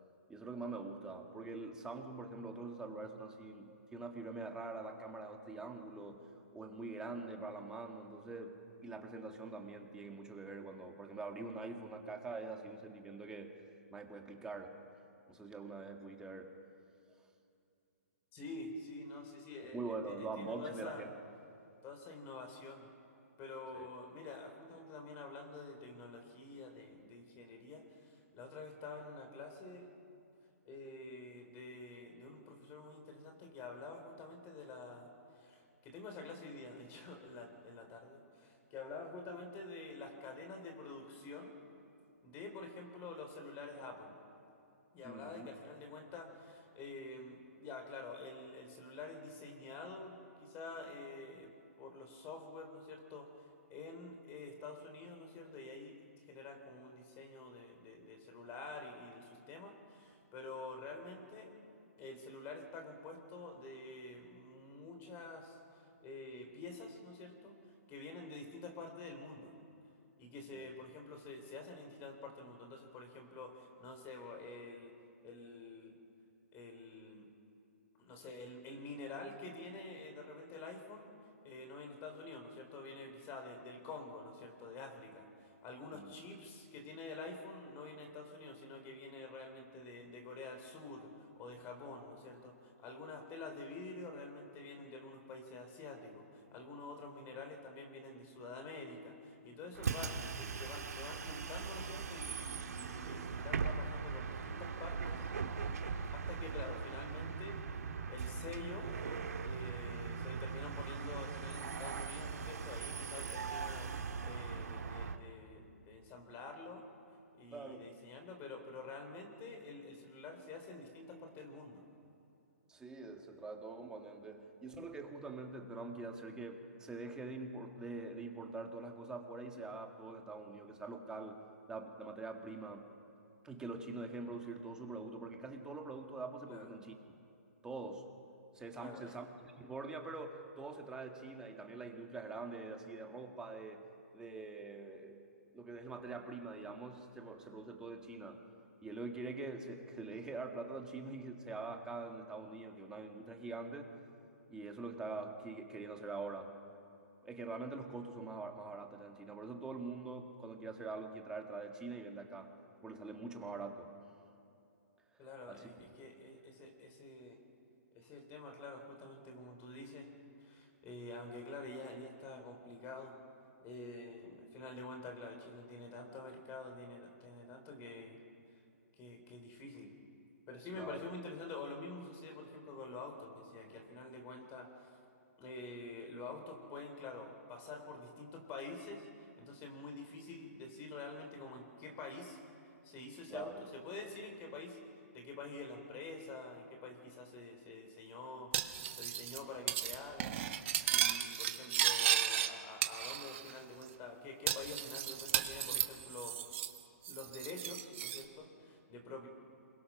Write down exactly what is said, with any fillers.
Y eso es lo que más me gusta, porque el Samsung, por ejemplo, otros celulares son así, tiene una fibra media rara, la cámara es triángulo, o es muy grande para la mano, entonces, y la presentación también tiene mucho que ver. Cuando, por ejemplo, abrir un iPhone, una caja, es así un sentimiento que nadie puede explicar. No sé si alguna vez pudiste ver. Sí, sí, no, sí, sí, eh, Muy eh, bueno, tiene, los tiene toda unboxings de la gente. esa, toda esa innovación. Sí. Pero mira, justamente también hablando de tecnología, de, de ingeniería, la otra vez estaba en una clase eh, de, de un profesor muy interesante que hablaba justamente de la... que tengo esa clase hoy día, de hecho, en la, en la tarde, que hablaba justamente de las cadenas de producción de, por ejemplo, los celulares Apple. Y hablaba de que al Ujú. final de cuentas, eh, ya claro, el, el celular es diseñado quizá eh, por los software, ¿no es cierto?, en eh, Estados Unidos, ¿no es cierto?, y ahí generan como un diseño de, de- del celular y, y del sistema, pero realmente el celular está compuesto de muchas eh, piezas, ¿no es cierto?, que vienen de distintas partes del mundo y que se, por ejemplo, se, se hacen en distintas partes del mundo. Entonces, por ejemplo, no sé, bo- el, el, el- no sé, el, el mineral que tiene eh, de repente el iPhone eh, no es en Estados Unidos, ¿no es cierto? Viene quizá de- del Congo, ¿no es cierto? De África. Algunos Ujú. chips que tiene el iPhone no vienen de Estados Unidos, sino que viene realmente de, de Corea del Sur o de Japón, ¿no es cierto? Algunas telas de vidrio realmente vienen de algunos países asiáticos, algunos otros minerales también vienen de Sudamérica, y todo eso van, se, se van, se van juntando, ¿no es cierto? Y, y el celular va pasando por distintas partes hasta que, claro, finalmente el sello eh, se le terminan poniendo en Estados Unidos, ¿no es cierto? Ahí quizás terminan eh, de, de- de ensamblarlo y de Claro. diseñarlo, pero, pero realmente el, el celular se hace en distintas partes del mundo. Sí, se trae todo componente. Y eso es lo que justamente Trump quiere hacer, que se deje de, impor- de- de importar todas las cosas afuera y se haga todo en Estados Unidos, que sea local, la, la materia prima, y que los chinos dejen producir todos sus productos, porque casi todos los productos de Apple se producen en Claro, China. Todos. Se, ensam- se claro. ensamblan en California, pero todo se trae de China, y también las industrias grandes, así de ropa, de, de lo que es materia prima, digamos, se, se produce todo de China. Y él lo que quiere es que se, que se le deje dar plata a los chinos y que se haga acá en Estados Unidos, que es una industria gigante, y eso es lo que está qui- queriendo hacer ahora. Es que realmente los costos son más, bar- más baratos allá en China. Por eso todo el mundo, cuando quiere hacer algo, quiere traer, trae de China y vende acá, porque le sale mucho más barato. Claro, Así. e- es que e- ese, ese, ese es el tema, claro, justamente como tú dices, eh, aunque claro, ya, ya está complicado, eh, al final de cuentas, claro, China tiene tanto mercado, tiene, tiene tanto que, que, que es difícil. Pero sí me pareció muy Claro. interesante, o lo mismo sucede, por ejemplo, con los autos, que sea que al final de cuentas eh, los autos pueden, claro, pasar por distintos países, entonces es muy difícil decir realmente como en qué país se hizo ese auto. Se Claro. puede decir en qué país, de qué país es la empresa, en qué país quizás se, se diseñó, se diseñó para que se haga, y por ejemplo, a, a- a dónde al final de cuentas, qué, qué país al final de cuentas tiene, por ejemplo, los derechos, ¿no es cierto?, de, propi-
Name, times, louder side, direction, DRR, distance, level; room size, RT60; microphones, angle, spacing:
voice 1, 0.3-13.6 13.9-14.8 15.3-16.5 19.7-21.1 23.7-23.9 45.0-45.5 70.5-70.7 85.9-86.1 117.5-117.9 122.7-131.4 131.7-132.9 133.4-137.2 137.6-138.1 138.5-139.3 139.5-143.8 144.1-145.2 145.5-148.4 148.8-153.9 154.5-156.5 157.2-162.5 162.8-163.9 165.1-165.9 180.7-181.0 193.3-193.6, right 3 dB, 10° right, 3 dB, 2.0 m, -45 dB
voice 2, 18.3-21.1 21.8-22.9 23.4-29.9 30.7-35.1 35.4-41.6 42.2-44.2 44.9-53.3 53.7-61.6 62.0-67.6 67.9-69.6 70.2-75.0 75.2-76.0 76.5-77.3 78.0-81.1 81.4-105.3 106.1-107.6 108.1-108.9 109.4-114.0 114.2-116.8 117.4-121.8 136.5-136.7 138.8-139.2 165.2-167.4 167.9-170.1 170.4-173.2 173.6-178.2 178.9-179.9 180.5-184.9 185.4-194.8 195.1-206.4 207.1-209.3, left 3 dB, 25° left, 5 dB, 3.8 m, -48 dB
Bus, 99.7-115.2, right 5 dB, 80° right, 1.6 m, -40 dB
Cutlery silverware, 198.5-199.4 199.7-200.0 200.2-202.5 202.8-203.5 203.8-203.9 204.5-206.8 207.0-208.2, right 11 dB, 50° right, 1.5 m, -34 dB
27.0 x 22.0 x 6.2 m, 2.6 s
hypercardioid pair, 145°, 8 cm